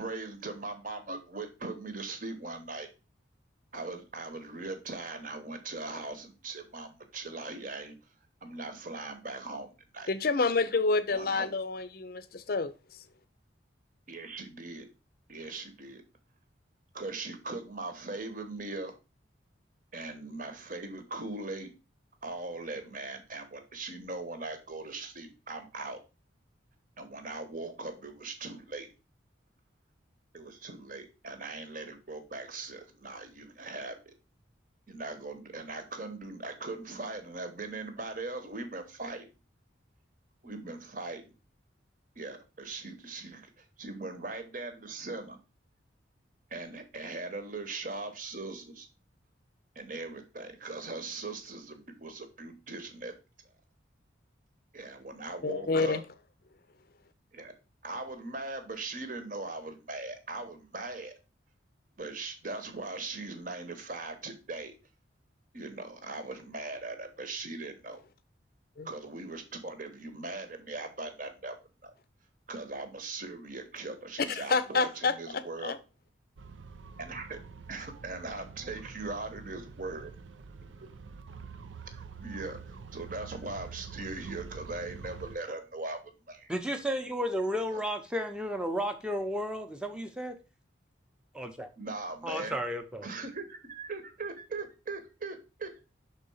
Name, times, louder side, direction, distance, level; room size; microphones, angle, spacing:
voice 1, 0.0-2.9 3.7-7.9 8.4-10.1 11.1-11.5 14.1-14.9 15.3-16.0 16.9-19.0 19.9-21.7 22.2-26.0 27.0-28.9 30.3-34.1 34.9-39.3 40.4-41.3 42.2-45.4 46.5-48.9 49.7-53.1 54.7-56.0 57.3-57.5 57.8-61.1 62.0-64.7 65.5-68.0 68.8-71.5 71.8-71.9 72.5-75.7 77.0-77.4 77.7-80.1 81.8-86.0 86.3-86.5 87.7-87.8 91.8-92.6 93.0-95.7, right 3 dB, 45° right, 1.1 m, -40 dB
voice 2, 10.1-12.7 55.4-56.0 68.8-68.9 74.4-75.1 75.6-75.8, left 4 dB, 50° left, 0.6 m, -28 dB
sound 1, 76.4-85.4, right 5 dB, 80° right, 0.5 m, -46 dB
voice 3, 86.5-90.3 91.3-91.7 92.2-93.1, equal, 5° right, 0.7 m, -33 dB
5.7 x 4.0 x 5.4 m
head